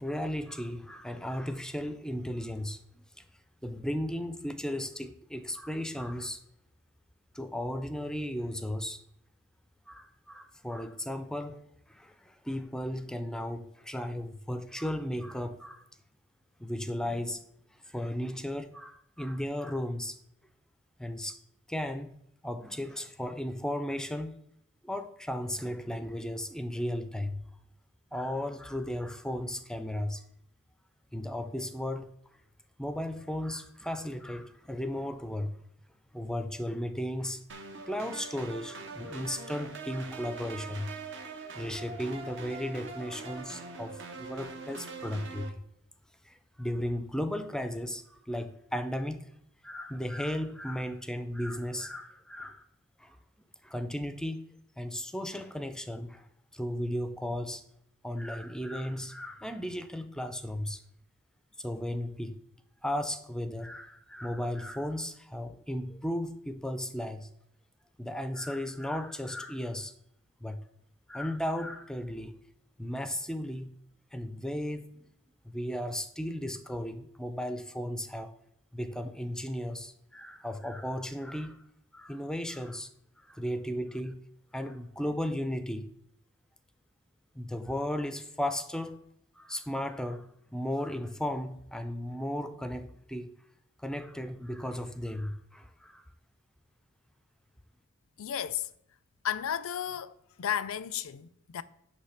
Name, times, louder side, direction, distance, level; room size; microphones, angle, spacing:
voice 1, 0.0-3.2 3.6-6.4 7.3-9.0 9.9-15.8 16.6-17.4 17.8-20.2 21.0-21.4 21.7-22.1 22.4-24.3 24.8-27.4 28.1-30.2 31.1-32.1 32.8-35.5 36.1-37.4 37.9-40.9 41.5-45.6 46.2-49.3 49.6-52.7 53.0-53.2 53.6-54.4 54.8-56.3 56.5-57.6 58.0-60.8 61.6-62.4 62.8-67.3 68.0-69.9 70.4-70.6 71.1-72.4 72.8-73.7 74.1-75.1 75.4-78.3 78.7-81.6 81.9-82.9 83.3-84.2 84.5-85.9 87.3-89.0 89.4-93.3 93.8-96.0, left 1 dB, 5° left, 0.4 m, -35 dB
sound 1, 37.5-45.5, right 4 dB, 60° right, 1.0 m, -43 dB
voice 2, 98.2-98.7 99.2-101.6, left 9 dB, 75° left, 0.4 m, -33 dB
9.7 x 3.2 x 5.7 m
head